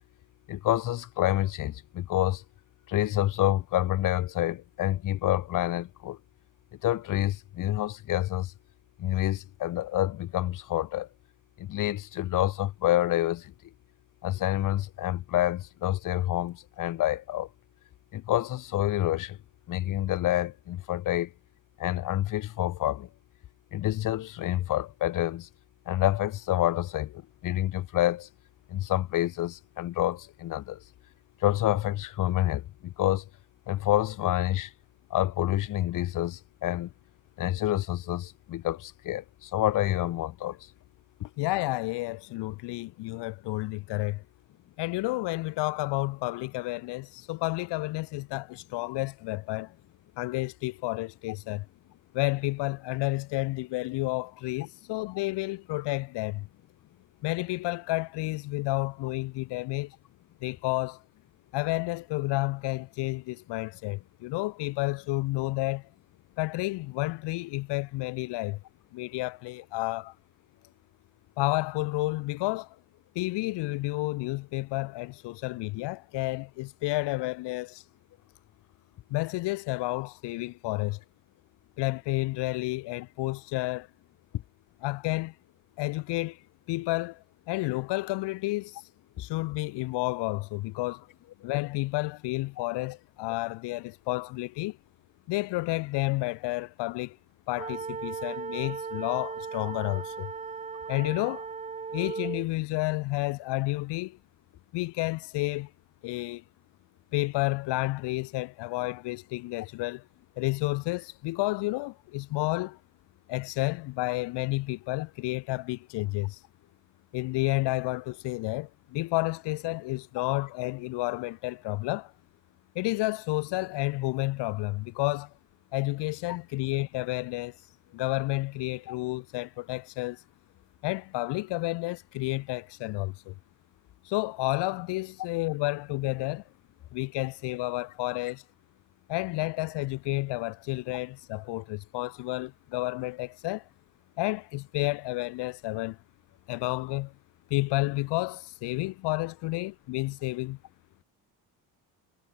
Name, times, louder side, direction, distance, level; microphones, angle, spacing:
voice 1, 0.5-2.4 2.9-6.2 6.8-8.5 9.0-11.1 11.6-13.5 14.2-17.5 18.1-19.4 19.7-21.3 21.8-23.1 23.7-25.5 25.9-28.3 28.7-30.8 31.4-33.2 33.7-34.7 35.1-36.9 37.4-40.6 41.2-41.3, left 14 dB, 50° left, 0.8 m, -28 dB
voice 2, 41.4-44.2 44.8-49.7 50.2-51.7 52.1-56.5 57.2-59.9 60.4-61.0 61.5-65.9 66.4-68.6 68.9-70.1 71.4-72.8 73.1-77.8 79.1-81.0 81.8-83.9 84.8-85.4 85.8-86.4 86.7-88.9 89.2-91.1 91.4-94.8 95.3-97.2 97.5-100.3 100.9-101.5 101.9-104.2 104.7-105.7 106.0-106.4 107.1-110.0 110.4-112.8 113.3-116.4 117.1-122.1 122.7-125.3 125.7-127.6 127.9-130.2 130.8-133.4 134.0-136.4 136.9-138.4 139.1-143.6 144.2-146.0 146.5-147.1 147.5-150.6, left 20 dB, 80° left, 2.5 m, -31 dB
sound 1, 97.6-102.5, right 5 dB, 20° right, 0.7 m, -37 dB
supercardioid pair, 80°, 41 cm